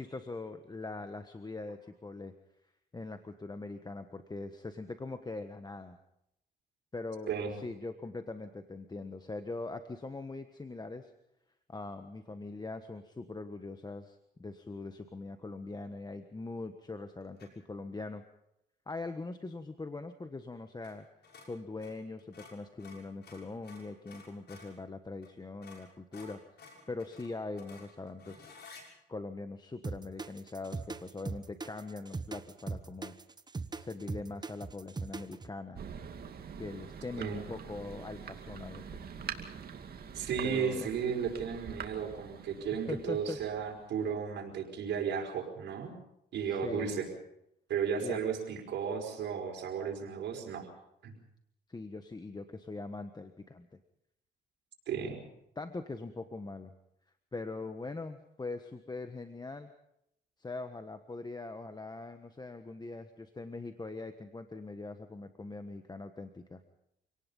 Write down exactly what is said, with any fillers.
Chistoso la, la subida de Chipotle en la cultura americana porque se siente como que de la nada. Pero Sí, sí, yo completamente te entiendo. O sea, yo aquí somos muy similares. Ah, mi familia son súper orgullosas de su, de su comida colombiana y hay muchos restaurantes aquí colombianos. Hay algunos que son súper buenos porque son, o sea, son dueños de personas que vinieron de Colombia y quieren como preservar la tradición y la cultura. Pero sí hay unos restaurantes colombianos súper americanizados que pues obviamente cambian los platos para como servirle más a la población americana, que les temen un sí. poco al sazón a veces. Sí, Pero sí, le tienen miedo, como que quieren que todo sea puro mantequilla y ajo, ¿no? Y o sí, dulce. Pero ya si algo es picoso o sabores nuevos, no. sí, yo sí, y yo que soy amante del picante. Sí. Tanto que es un poco malo. Pero bueno, pues súper genial. O sea, ojalá podría, ojalá, no sé, algún día yo esté en México allá y te encuentre y me llevas a comer comida mexicana auténtica.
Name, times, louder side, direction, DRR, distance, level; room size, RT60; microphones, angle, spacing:
voice 1, 0.0-2.3 2.9-6.0 6.9-11.1 11.7-18.2 18.9-21.1 21.4-26.4 26.9-28.6 29.1-33.1 33.8-35.8 36.6-39.1 40.4-40.9 42.9-43.4 46.5-47.0 48.0-48.2 51.7-53.8 55.6-56.7 57.3-59.7 60.4-66.6, left 3 dB, 20° left, 8 dB, 1.4 m, -42 dB
sound 1, 17.4-17.7 20.8-21.0 21.2-24.8 25.2-25.3 25.6-28.9, left 4 dB, 65° left, 6.0 m, -54 dB
sound 2, 29.8-35.5, right 4 dB, 25° right, 1.0 m, -39 dB
Thunder, 35.7-44.1, right 7 dB, 60° right, 2.5 m, -45 dB
voice 2, 40.1-45.9 46.3-47.1 47.7-50.7 51.0-51.1 54.9-55.2, right 7 dB, 75° right, 1 dB, 5.2 m, -34 dB
27.0 x 18.0 x 5.6 m, 0.79 s
cardioid pair, 90°, 18 cm